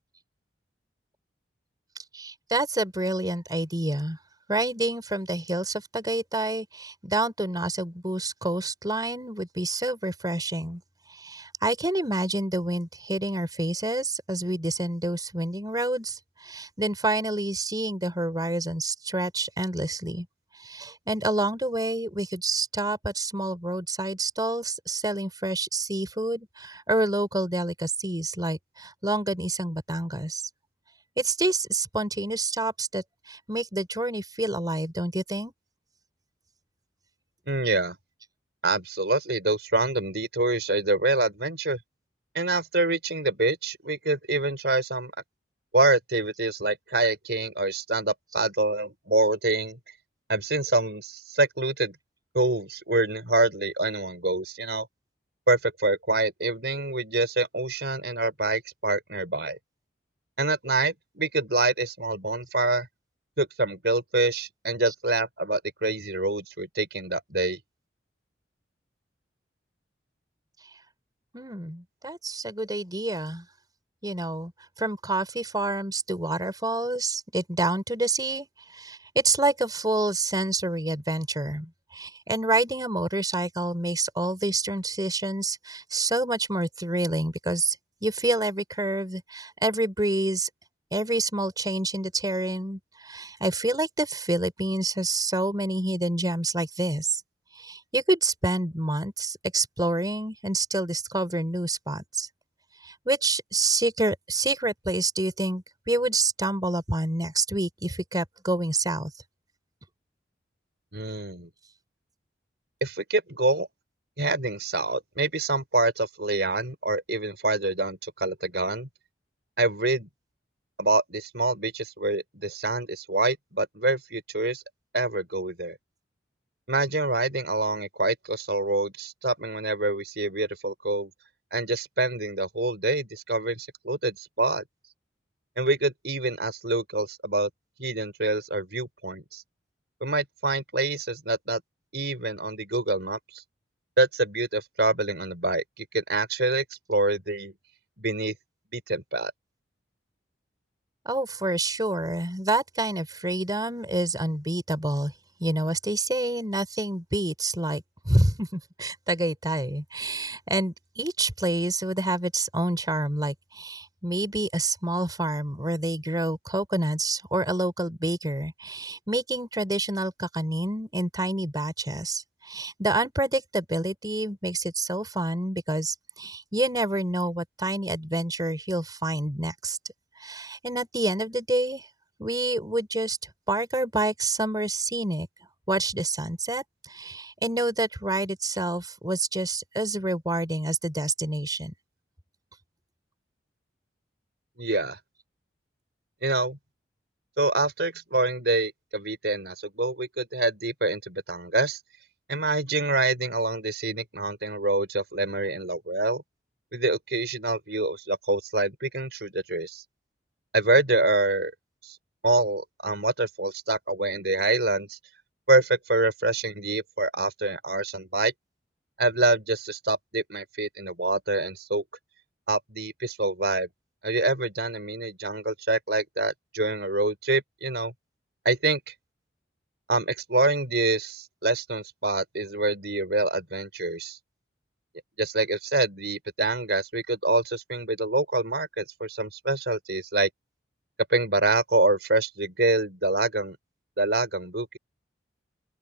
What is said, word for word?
That's a brilliant idea. Riding from the hills of Tagaytay down to Nasugbu's coastline would be so refreshing. I can imagine the wind hitting our faces as we descend those winding roads, then finally seeing the horizon stretch endlessly. And along the way, we could stop at small roadside stalls selling fresh seafood or local delicacies like longanisang Batangas. It's these spontaneous stops that make the journey feel alive, don't you think? Mm, yeah, absolutely. Those random detours are the real adventure. And after reaching the beach, we could even try some ac- water activities like kayaking or stand-up paddle boarding. I've seen some secluded coves where n- hardly anyone goes, you know, perfect for a quiet evening with just an ocean and our bikes parked nearby. And at night, we could light a small bonfire, cook some grilled fish, and just laugh about the crazy roads we're taking that day. Hmm, that's a good idea. You know, from coffee farms to waterfalls, then down to the sea. It's like a full sensory adventure. And riding a motorcycle makes all these transitions so much more thrilling because you feel every curve, every breeze, every small change in the terrain. I feel like the Philippines has so many hidden gems like this. You could spend months exploring and still discover new spots. Which secret secret place do you think we would stumble upon next week if we kept going south? Hmm. If we keep go heading south, maybe some parts of Leon or even farther down to Calatagan, I've read about the small beaches where the sand is white but very few tourists ever go there. Imagine riding along a quiet coastal road, stopping whenever we see a beautiful cove, and just spending the whole day discovering secluded spots. And we could even ask locals about hidden trails or viewpoints. We might find places that not even on the Google Maps. That's the beauty of traveling on a bike. You can actually explore the beneath beaten path. Oh, for sure. That kind of freedom is unbeatable. You know, as they say, nothing beats like Tagaytay. And each place would have its own charm, like maybe a small farm where they grow coconuts or a local baker making traditional kakanin in tiny batches. The unpredictability makes it so fun because you never know what tiny adventure you'll find next. And at the end of the day, we would just park our bikes somewhere scenic, watch the sunset, and know that ride itself was just as rewarding as the destination. Yeah, you know. So after exploring the Cavite and Nasugbo, we could head deeper into Batangas. Imagine riding along the scenic mountain roads of Lemery and Laurel, with the occasional view of the coastline peeking through the trees. I've heard there are small um, waterfalls tucked away in the highlands, perfect for refreshing deep for after hours on bike. I've loved just to stop, dip my feet in the water, and soak up the peaceful vibe. Have you ever done a mini jungle trek like that during a road trip? You know, I think um exploring this less known spot is where the real adventures. Yeah, just like I've said, the Patangas, we could also swing by the local markets for some specialties like kapeng barako or fresh grilled dalagang dalagang buki.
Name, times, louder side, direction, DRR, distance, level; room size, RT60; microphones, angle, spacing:
voice 1, 2.1-4.2 4.5-10.8 11.1-20.3 20.6-30.4 31.2-35.5 71.3-73.5 74.0-74.5 74.8-78.5 78.7-87.8 88.0-90.5 90.9-97.2 97.5-102.3 102.8-109.1 151.1-155.1 155.4-179.8 180.2-181.9 182.2-183.2 183.5-185.3 185.7-191.7, right 2 dB, 20° right, 5.4 m, -28 dB
voice 2, 37.5-38.0 38.6-41.8 42.3-45.1 45.7-49.8 50.3-52.0 52.3-54.9 55.5-59.6 60.4-62.9 63.4-67.6 110.9-111.5 112.8-113.7 114.2-118.9 119.6-120.1 120.8-124.6 124.9-125.8 126.7-131.1 131.5-134.6 135.6-137.5 137.8-139.4 140.0-141.6 141.9-143.4 144.0-146.6 146.9-147.5 148.0-148.3 148.7-149.3 194.6-195.0 196.2-196.6 197.4-201.8 202.3-206.2 206.7-209.8 210.5-211.5 211.8-212.0 212.2-215.0 215.5-218.3 219.0-221.8 222.5-223.7 224.0-227.9 228.5-228.9 229.9-234.2 235.2-240.3 241.1-243.6 244.0-244.8, right 2 dB, 65° right, 7.2 m, -26 dB
open air
head